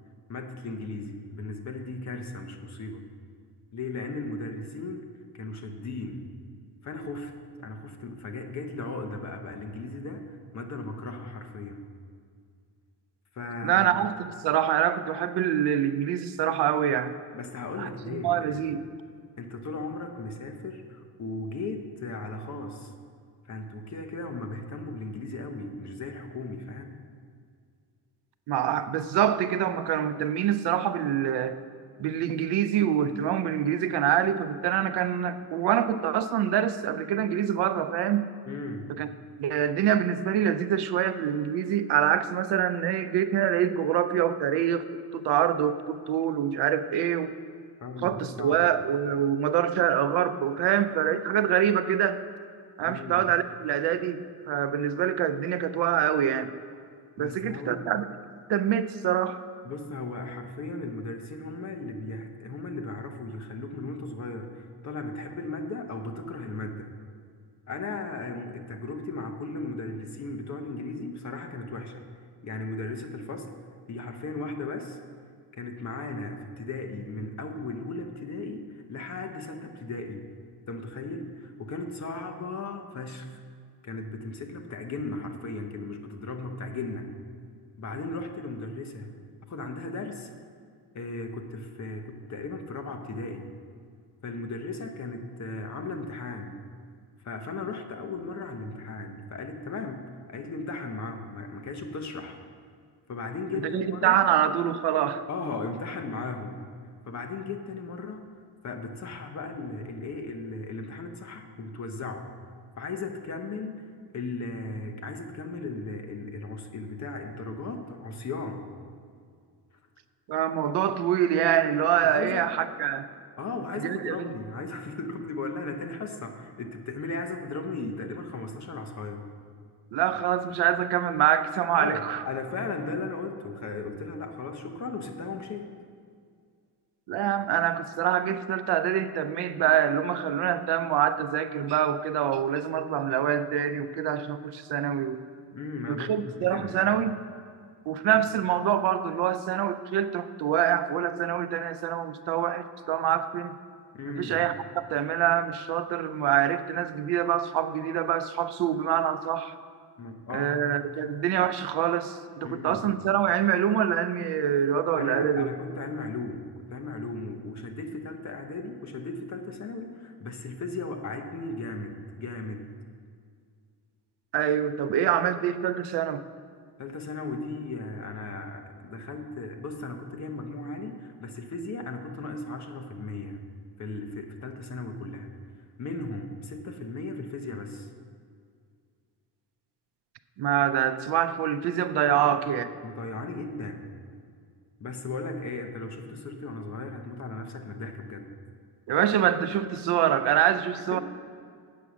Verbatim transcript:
مادة الإنجليزي بالنسبة لي دي كارثة مش مصيبة. ليه؟ لأن المدرسين كانوا شادين، فأنا خفت أنا خفت فجات لي عقدة بقى بقى الإنجليزي ده مادة أنا بكرهها حرفيا. ف لا انا عكسك الصراحه، يعني انا كنت بحب ال- الانجليزي الصراحه قوي يعني. بس هقول لك حاسس ان هو ليه. لذيذ. أنت طول عمرك مسافر وجيت على خاص، فأنتوا كده كده هما بيهتموا بالإنجليزي قوي مش زي الحكومي، فاهم؟ مع بالظبط كده، هم كانوا مهتمين الصراحه بال بالانجليزي، واهتمامهم بالانجليزي كان عالي، فبالتالي انا كان وانا كنت اصلا دارس قبل كده انجليزي بره، فاهم؟ امم فكان الدنيا بالنسبه لي لذيذه شويه في الانجليزي، على عكس مثلا ايه، جيت هنا لقيت جغرافيا وتاريخ وخطوط عرض وخطوط طول ومش عارف ايه، اه وخط الموضوع صعب. استواء و- ومدار شرق غرب، وفاهم، فلقيت حاجات غريبه كده انا مش متعود امم عليها في الاعدادي، فبالنسبه لي كانت الدنيا كانت واقعه قوي يعني. بس بس جيت في هو تالتة اعدادي اهتميت الصراحه. بص هو حرفيا المدرسين هم اللي بيحت... هم اللي بيعرفوا يخلوك من وانت صغير طالع بتحب المادة او بتكره المادة. انا تجربتي مع كل المدرسين بتوع الانجليزي بصراحة كانت وحشة. يعني مدرسة الفصل هي حرفيا واحدة بس، كانت معانا في ابتدائي من اول اولى ابتدائي لحد سنة ابتدائي، انت متخيل؟ وكانت صعبة فشخ. كانت بتمسكنا بتعجننا حرفيا كده، مش بتضربنا بتعجننا. بعدين رحت لمدرسة اخد عندها درس. آه، كنت في كنت تقريبا في رابعة ابتدائي. فالمدرسة كانت آه، عاملة امتحان. ف- فأنا رحت أول مرة على الامتحان فقالت تمام، قالت لي امتحن معاهم، ما ما كانتش بتشرح. فبعدين انت جيت تاني جيت مرة، تمتحن على طول وخلاص. اه امتحن معاهم. فبعدين جيت تاني مرة فبتصحح بقى ال- الايه ال- الامتحان اتصحح وبتوزعه. فعايزة تكمل ال عايزة تكمل ال- ال- العص البتاع الدرجات عصيان. موضوع طويل يعني، اللي هو ايه يا وعايزة حاجه. اه وعايزة جامد يا باشا. تضربني عايزة تضربني بقول لها ده تاني حصة، انت بتعملي ايه؟ عايزة تضربني تقريبا خمستاشر عصاية. لا خلاص مش عايز اكمل معاك، سلام عليكم. اه انا فعلا ده اللي انا قلته، خ- قلت لها لا خلاص شكرا وسبتها ومشيت. لا يا عم، انا كنت الصراحه جيت في ثالثه اعدادي اهتميت بقى، اللي هم خلوني اهتم، وقعدت اذاكر بقى وكده، ولازم اطلع من الاوائل تاني وكده عشان اخش ثانوي. امم انا برضه ودخلت كنت الصراحه كده. ثانوي، وفي نفس الموضوع برضو اللي هو الثانوي، دخلت رحت واقع في اولى ثانوي تانية ثانوي، مستوى وحش، مستوى معفن، مفيش اي امم حاجه بتعملها، مش شاطر، عرفت ناس جديده بقى، صحاب جديده بقى، صحاب سوء بمعنى صح. اه آه كانت الدنيا وحشه خالص. انت كنت اصلا امم ثانوي علمي علوم ولا علمي رياضه ولا انا انا ادبي؟ كنت علم علوم كنت علم علوم وشديت في ثالثه اعدادي وشديت في ثالثه ثانوي. بس الفيزياء وقعتني جامد جامد. ايوه، طب ايه عملت ايه في ثالثه ثانوي؟ ثالثه ثانوي دي آه، انا دخلت، بص انا كنت جايب مجموع عالي بس الفيزياء انا كنت ناقص عشرة في المية في ال- في في ثالثه ثانوي كلها، منهم ستة في المية في الفيزياء بس. ما ده صباح الفل، الفيزياء مضيعاك يعني. مضيعاني جدا. بس بقول لك ايه، انت لو شفت صورتي وانا صغير هتموت على نفسك من الضحك بجد. يا باشا ما انت شفت صورك، انا عايز اشوف صورك.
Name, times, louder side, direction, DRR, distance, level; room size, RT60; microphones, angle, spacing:
voice 1, 0.3-3.1 3.7-5.1 5.3-6.3 6.8-11.8 13.3-14.0 17.3-18.9 19.4-22.9 23.5-27.0 38.5-38.9 47.8-48.6 52.8-53.3 57.2-57.9 59.6-66.9 67.7-72.0 72.4-73.5 73.9-75.0 75.5-80.3 80.7-83.3 83.8-87.1 87.8-89.1 89.5-90.3 90.9-93.5 94.2-96.6 97.2-102.4 103.1-104.2 105.3-106.6 107.1-108.3 108.6-112.3 112.8-118.6 122.0-122.5 123.4-129.3 131.8-135.7 145.5-146.8 153.9-154.5 160.0-160.7 162.4-162.8 165.0-172.7 176.8-183.4 183.8-185.3 185.8-187.9 192.1-192.3 192.8-193.9 194.8-198.3 200.9-201.0, left 3 dB, 45° left, 5 dB, 0.9 m, -36 dB
voice 2, 13.6-14.1 14.4-17.1 17.8-18.8 28.5-31.6 32.0-38.3 39.0-39.1 39.4-44.9 45.1-47.3 48.0-52.2 52.8-56.5 57.2-58.0 58.5-59.4 103.6-105.2 120.3-123.1 123.8-124.3 129.9-132.2 137.1-145.2 145.9-147.2 147.9-153.6 154.1-159.5 160.3-165.5 174.3-176.2 190.4-192.7 198.9-201.0, right 10 dB, 85° right, 12 dB, 0.6 m, -25 dB
8.4 x 6.2 x 7.0 m, 2.1 s
cardioid pair, 140°, 40 cm